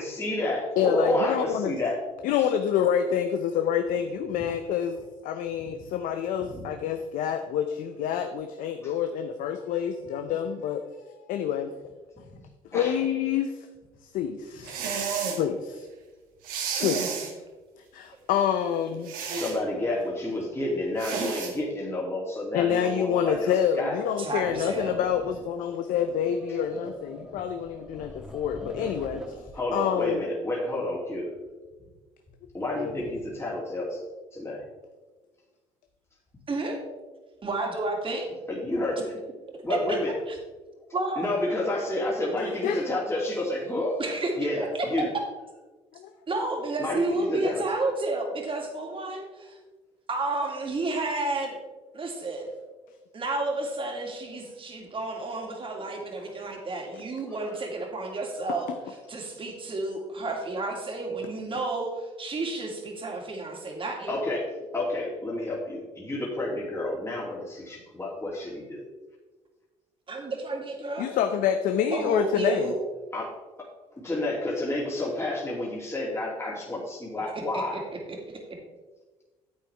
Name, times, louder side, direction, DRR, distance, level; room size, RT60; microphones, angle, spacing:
voice 1, 0.0-2.0 6.5-6.6 8.8-8.9 12.7-12.9 16.7-16.8 19.3-24.0 29.5-31.3 32.5-34.0 34.4-34.6 38.5-39.2 39.6-40.1 41.2-44.0 44.4-45.1 46.8-47.6 57.3-57.6 64.1-68.8 73.1-73.3 73.9-77.8, left 1 dB, 20° left, -4 dB, 2.7 m, -30 dB
voice 2, 0.8-1.8 2.2-10.8 11.3-11.7 12.7-13.6 14.1-14.8 15.2-15.9 16.8-17.2 17.9-19.1 22.5-30.2 32.7-32.9 42.6-42.8 45.9-46.1 71.0-72.7, left 8 dB, 70° left, 7 dB, 0.6 m, -27 dB
Person Blowing Their Nose, 14.6-15.4 16.4-17.3 19.1-19.6 21.0-21.5, right 6 dB, 75° right, 1.5 m, -31 dB
voice 3, 24.2-24.9 36.5-36.8 37.4-38.3 39.7-40.0 40.9-41.2 44.0-44.3 44.6-44.7 46.3-49.6 50.1-51.6 51.9-52.5 53.1-58.7 59.1-64.2 70.1-71.1 71.9-72.8 77.5-77.6 78.3-78.6, right 2 dB, 35° right, 1 dB, 2.6 m, -31 dB
sound 1, 24.4-29.6, equal, ahead, 1.8 m, -43 dB
10.0 x 8.3 x 3.4 m, 1.3 s
hypercardioid pair, 60°, 15 cm